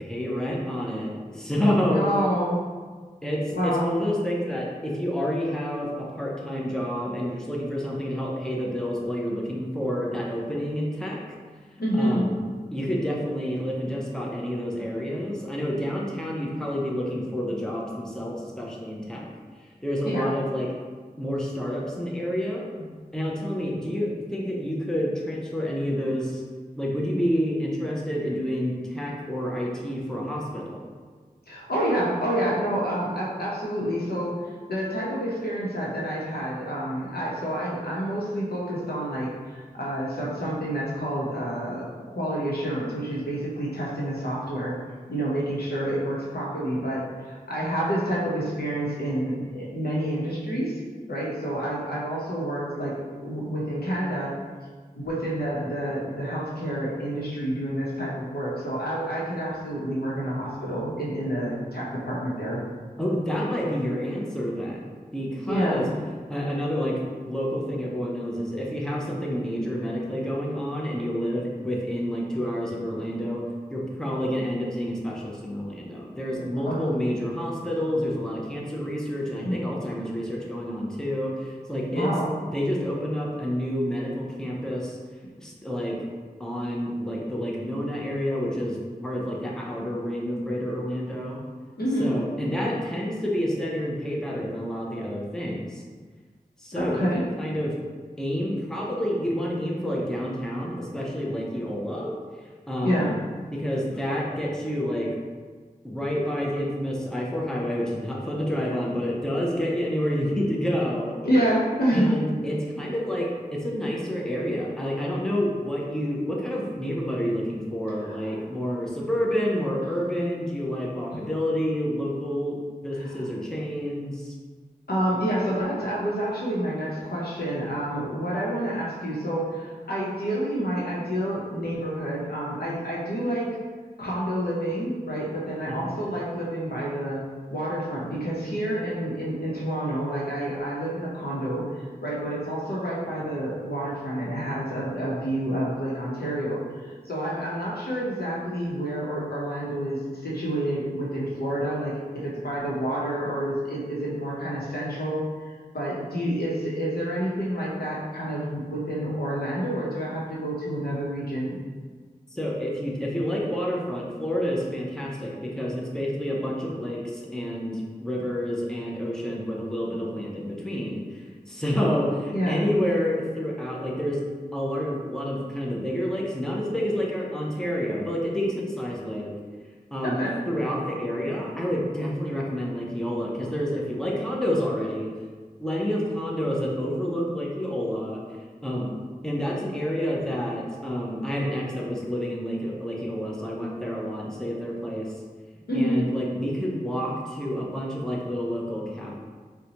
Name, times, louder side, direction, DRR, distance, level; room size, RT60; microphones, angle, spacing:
voice 1, 0.0-2.1 3.2-11.2 11.9-12.3 12.7-19.2 19.6-20.7 21.2-22.7 23.1-26.4 26.7-30.8 63.0-65.9 66.3-73.4 73.7-82.1 82.5-85.0 85.4-86.1 86.4-91.4 92.0-95.8 96.6-97.7 98.2-102.1 102.7-103.1 103.5-105.2 105.8-111.2 111.9-124.3 135.7-136.0 162.3-174.2 174.5-179.3 179.9-185.1 185.6-188.2 188.6-188.9 189.2-195.1 195.7-199.2, equal, 5° left, -3 dB, 0.6 m, -29 dB
voice 2, 1.8-2.5 3.5-3.9 11.8-12.3 20.0-20.3 31.5-44.7 45.1-50.8 51.1-54.3 54.9-62.6 65.5-65.8 76.7-76.8 79.4-79.6 81.9-82.3 91.8-92.1 96.8-97.2 102.8-103.1 111.2-112.1 118.0-118.4 123.0-123.2 124.9-133.6 134.0-137.2 137.5-141.7 142.0-161.6 172.3-172.6 180.0-180.3 195.7-196.0, equal, 85° left, -5 dB, 0.8 m, -28 dB
3.9 x 2.2 x 2.8 m, 1.5 s
wide cardioid pair, 55°, 16 cm